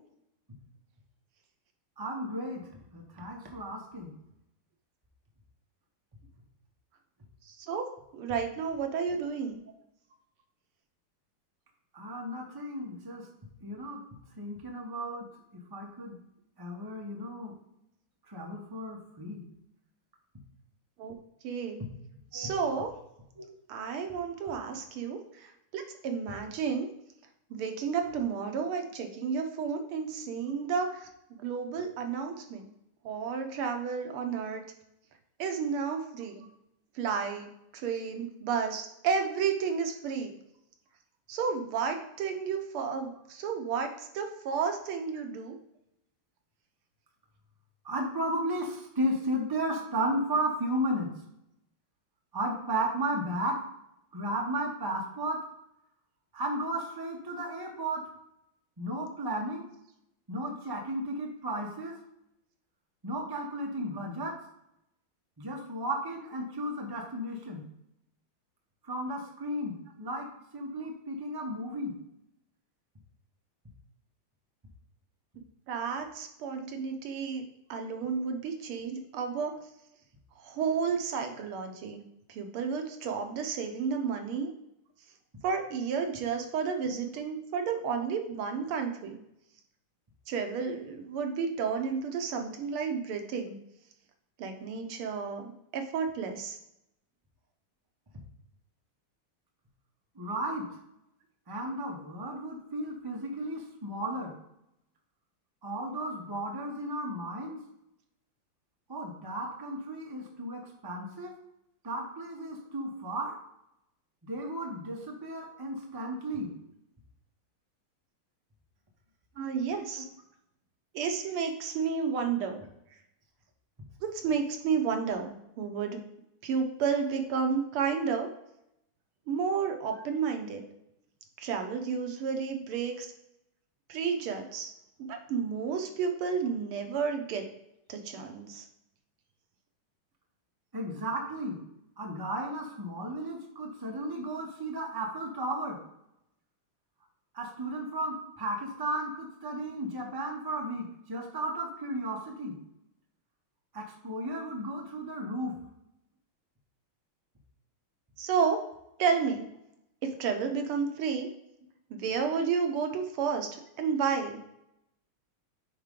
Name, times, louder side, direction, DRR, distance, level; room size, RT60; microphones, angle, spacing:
voice 1, 2.0-4.1 11.9-13.3 13.6-14.0 14.4-15.2 15.5-16.2 16.6-17.5 18.3-19.4 22.3-22.5 23.4-23.5 47.8-51.2 52.3-53.6 54.1-55.4 56.3-58.0 58.8-59.6 60.3-62.0 63.0-64.3 65.4-67.7 68.8-70.3 70.5-72.0 100.2-100.7 101.5-104.3 105.6-107.6 108.9-111.3 111.8-113.4 114.2-116.5 129.9-130.0 140.7-141.6 142.0-145.8 147.3-152.6 153.7-155.6, right 1 dB, 25° right, 0 dB, 0.5 m, -34 dB
voice 2, 7.5-7.9 8.1-9.6 21.0-21.2 21.4-21.8 22.3-22.9 23.7-25.5 25.7-26.9 27.5-31.1 31.4-32.7 33.1-34.6 35.4-36.5 37.0-40.3 41.3-45.6 75.7-79.5 80.4-82.0 82.3-84.5 85.4-89.2 90.3-93.6 94.4-96.6 119.4-120.1 120.9-122.6 124.1-126.0 126.4-128.3 129.3-130.6 131.4-133.1 133.9-134.7 135.0-137.4 137.9-138.6 158.2-158.6 159.0-159.4 160.0-161.3 161.9-163.5 163.8-164.4, right 6 dB, 85° right, 5 dB, 1.8 m, -31 dB
9.1 x 3.7 x 3.7 m, 0.82 s
omnidirectional pair, 2.3 m